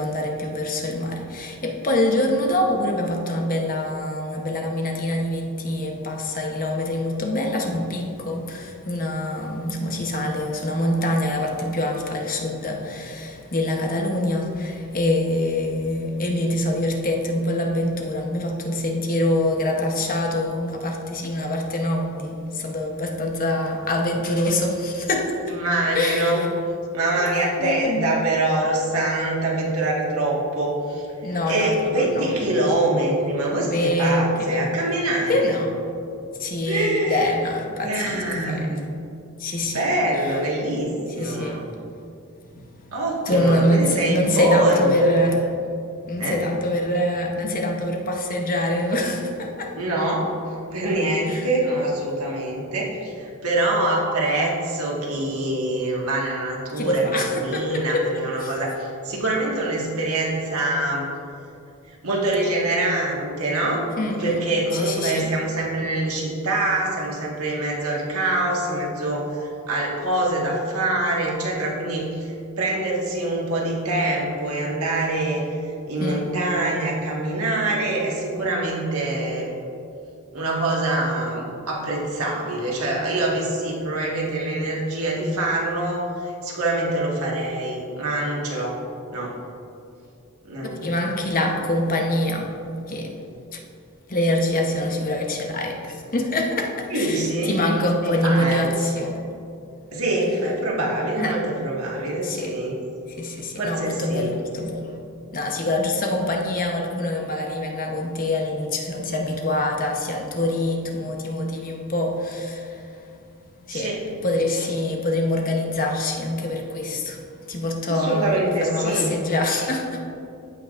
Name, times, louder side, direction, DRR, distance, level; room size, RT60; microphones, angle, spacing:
voice 1, 0.0-25.5 25.9-26.5 27.1-28.2 31.2-32.3 33.7-34.8 35.3-35.8 36.4-38.7 39.4-39.8 40.2-40.4 41.2-41.6 42.5-42.7 43.3-45.5 46.1-49.7 51.2-51.5 56.7-58.6 64.0-64.4 64.7-65.3 76.0-76.2 90.7-92.5 92.9-93.1 93.5-93.6 94.1-99.3 101.2-101.4 102.2-102.5 103.1-105.0 105.3-113.0 113.7-113.9 114.2-117.2 117.5-120.0, left 1 dB, 40° left, 1 dB, 0.9 m, -25 dB
voice 2, 25.5-26.4 26.9-35.6 36.7-37.3 37.8-38.8 39.7-41.6 42.9-44.8 46.2-46.4 49.7-50.3 50.7-61.1 62.0-63.9 64.2-79.5 80.3-88.8 89.1-89.4 90.4-90.8 96.9-97.6 98.2-98.6 99.9-102.8 103.5-104.3 113.7-114.0 117.9-119.2, right 2 dB, 80° right, -3 dB, 1.7 m, -24 dB
15.0 x 5.8 x 2.5 m, 2.6 s
head